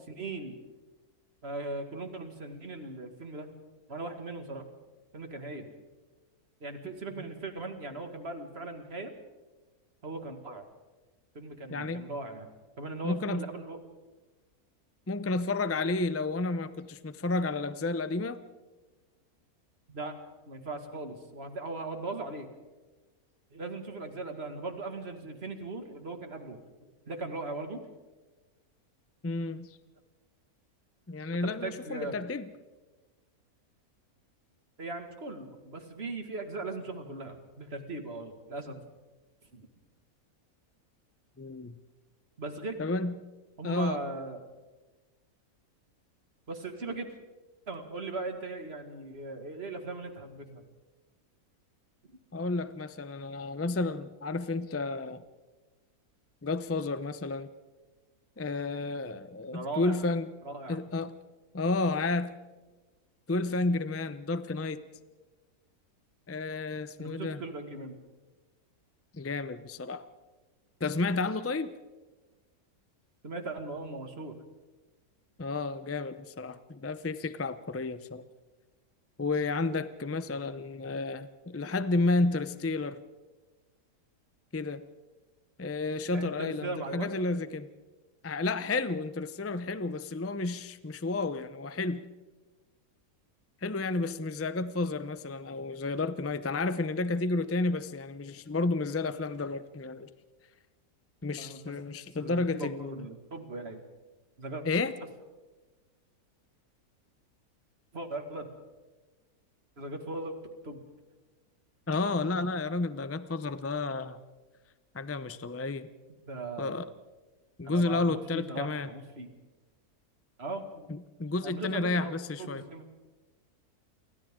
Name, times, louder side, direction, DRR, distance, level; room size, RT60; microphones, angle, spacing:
voice 1, 0.1-0.5 1.4-3.5 3.9-4.7 5.1-5.7 6.6-9.1 10.0-10.6 11.3-12.5 12.8-13.8 19.9-20.2 20.5-22.5 23.5-26.6 27.1-27.8 31.3-32.1 34.8-38.8 39.5-39.7 42.4-42.7 43.6-44.4 46.5-47.1 47.7-50.6 59.5-60.0 60.4-60.8 67.0-68.0 73.2-74.3 86.1-87.1 101.4-101.7 102.2-103.8 104.4-104.6 105.0-105.1 107.9-108.5 109.8-110.3 110.6-110.8 116.3-116.8 117.7-119.3 120.4-120.9 121.4-122.1 122.4-122.8, right 2 dB, 45° right, 6 dB, 2.3 m, -39 dB
voice 2, 11.7-12.1 13.0-13.5 15.1-18.4 29.2-29.8 31.1-32.5 41.4-41.8 42.8-43.2 43.6-44.0 52.3-55.2 56.4-57.5 58.4-60.3 60.7-61.1 61.5-62.4 63.3-64.8 66.3-67.4 69.1-70.0 70.8-71.7 75.4-78.2 79.2-83.0 84.5-84.8 85.6-87.7 88.2-92.1 93.6-100.1 101.2-103.1 104.6-104.9 111.9-114.2 114.9-115.9 116.6-116.9 117.6-118.9 120.9-122.6, left 3 dB, 20° left, 13 dB, 0.4 m, -31 dB
29.5 x 24.0 x 3.8 m, 1.2 s
omnidirectional pair, 1.6 m